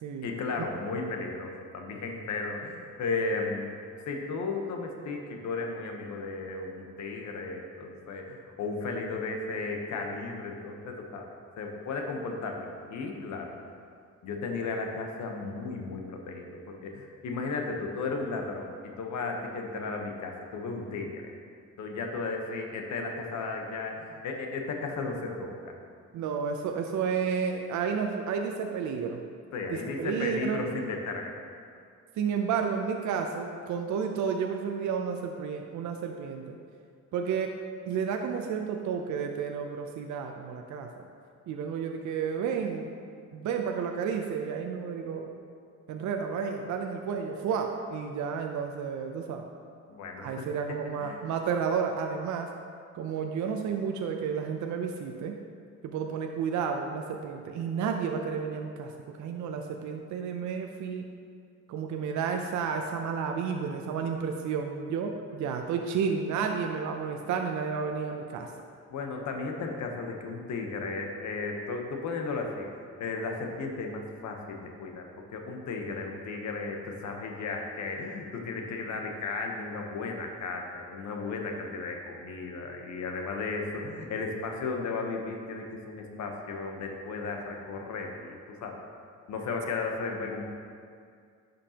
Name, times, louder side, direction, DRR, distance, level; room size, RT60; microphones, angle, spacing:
voice 1, 0.2-3.7 4.0-11.3 11.6-13.6 14.2-21.3 21.8-25.7 29.5-31.3 49.9-50.5 51.0-51.3 68.9-72.7 73.0-88.8 89.3-90.4, left 3 dB, 70° left, 2 dB, 1.0 m, -35 dB
voice 2, 26.1-29.2 30.0-30.6 32.2-36.6 37.1-37.5 37.9-40.9 41.5-42.9 43.3-45.3 45.9-49.5 50.2-52.5 52.9-55.4 55.8-61.1 61.7-68.5, right 6 dB, 70° right, 3 dB, 0.6 m, -31 dB
10.5 x 5.2 x 2.9 m, 2.2 s
cardioid pair, 90°, 30 cm